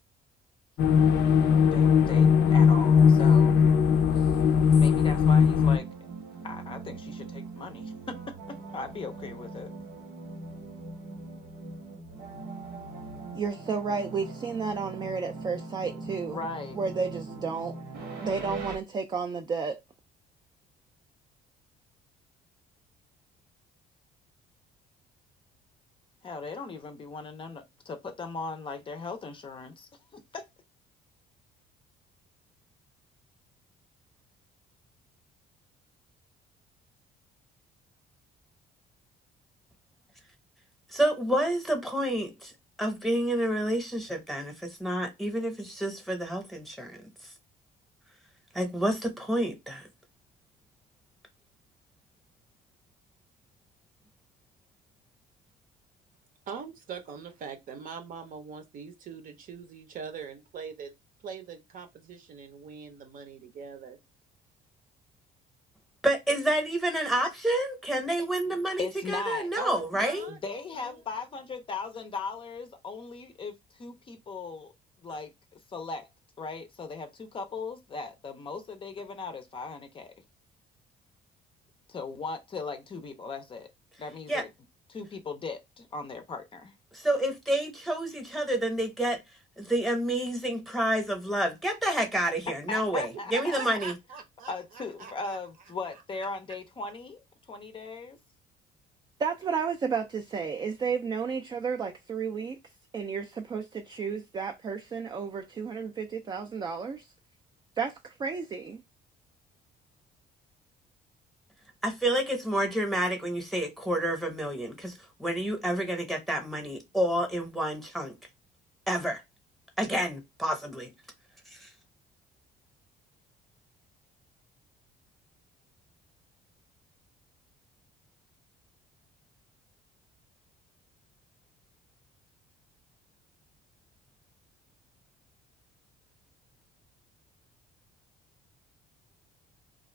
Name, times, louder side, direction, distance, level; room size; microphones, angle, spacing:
Jungle night dark voices atmo, 0.8-5.8, left 7 dB, 85° left, 0.5 m, -20 dB
voice 1, 1.6-3.6 4.7-5.9 6.4-9.7 16.3-16.8 26.2-30.4 68.8-69.5 70.3-74.7 75.0-76.1 76.4-80.1 81.9-83.7 84.0-84.5 84.9-86.7 92.5-93.8 94.5-97.2 97.5-98.2, left 4 dB, 30° left, 0.5 m, -38 dB
sound 1, 5.7-18.8, right 3 dB, 85° right, 1.1 m, -41 dB
voice 2, 13.3-16.4 16.8-17.7 18.2-19.8 99.2-102.6 102.9-107.1 107.8-108.8, right 5 dB, 25° right, 0.3 m, -32 dB
voice 3, 40.9-42.5 42.8-47.0 48.5-49.9 66.0-70.3 84.3-84.4 86.9-89.2 89.6-94.0 111.8-114.9 115.2-118.1 118.9-119.2 119.8-120.9 121.6-121.7, right 1 dB, ahead, 0.9 m, -29 dB
voice 4, 56.5-60.9 61.2-64.0 69.6-70.4 70.7-71.0 93.3-95.4, right 6 dB, 55° right, 0.7 m, -42 dB
2.5 x 2.3 x 3.2 m
cardioid pair, 110°, 17 cm